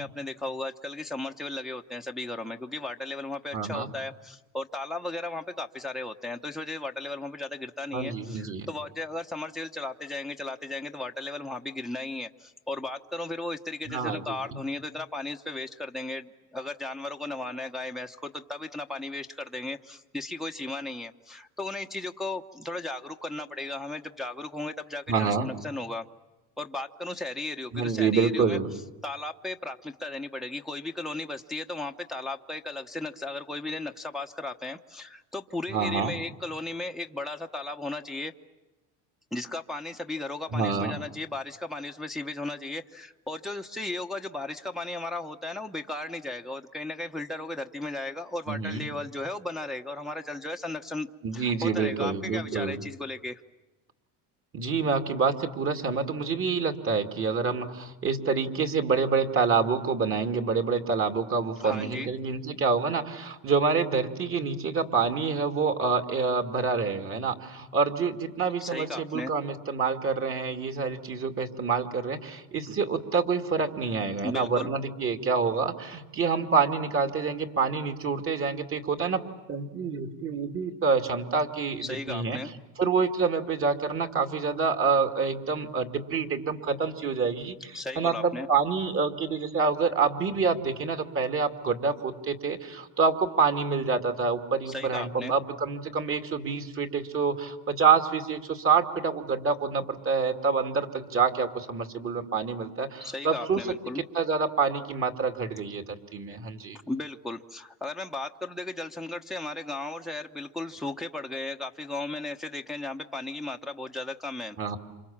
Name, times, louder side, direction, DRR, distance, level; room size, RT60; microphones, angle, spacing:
voice 1, 0.0-26.0 26.6-28.6 29.0-38.3 39.3-51.1 51.3-53.4 61.6-62.1 68.6-69.3 74.2-74.7 81.8-82.5 87.7-88.5 94.7-95.3 103.0-104.0 106.7-114.8, left 2 dB, ahead, 2 dB, 1.0 m, -36 dB
voice 2, 3.5-3.9 7.9-8.7 13.9-14.4 25.1-25.5 27.7-28.7 35.7-36.2 40.5-41.0 48.5-48.9 51.2-52.8 54.5-79.2 79.5-82.4 82.8-103.6 104.1-105.8 106.1-106.8 114.6-114.8, right 5 dB, 35° right, 7 dB, 2.7 m, -27 dB
29.0 x 27.0 x 7.4 m, 1.1 s
cardioid pair, 120°, 36 cm